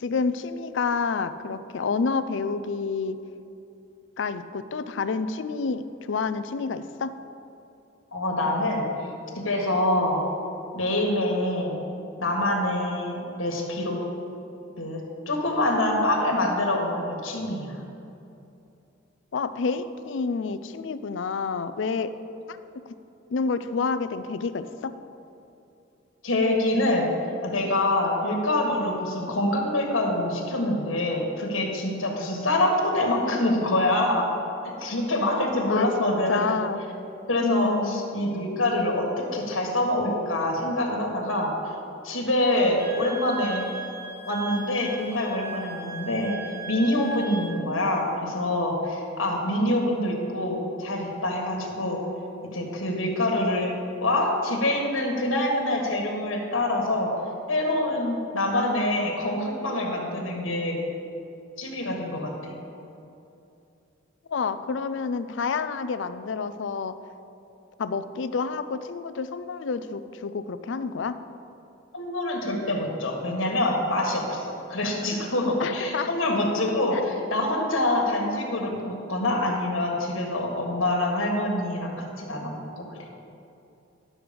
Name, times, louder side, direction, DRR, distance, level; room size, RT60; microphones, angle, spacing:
voice 1, 0.0-3.2 4.2-7.2 19.3-22.1 22.5-22.6 23.3-24.9 35.7-36.8 37.4-38.0 64.3-66.9 67.8-71.2 75.6-76.1 76.9-77.0, left 4 dB, 65° left, 12 dB, 0.4 m, -29 dB
voice 2, 8.1-8.8 9.3-10.2 10.7-11.8 12.2-14.0 14.8-17.8 26.2-27.1 27.4-34.3 34.8-36.6 37.3-41.5 42.0-43.7 44.3-46.4 46.7-52.0 52.5-53.7 54.0-57.1 57.5-60.8 61.6-62.6 71.9-83.0, left 1 dB, 90° left, 1 dB, 1.5 m, -25 dB
Wind instrument woodwind instrument, 42.8-47.5, right 3 dB, 15° left, 1.0 m, -38 dB
11.5 x 6.2 x 5.1 m, 2.8 s
head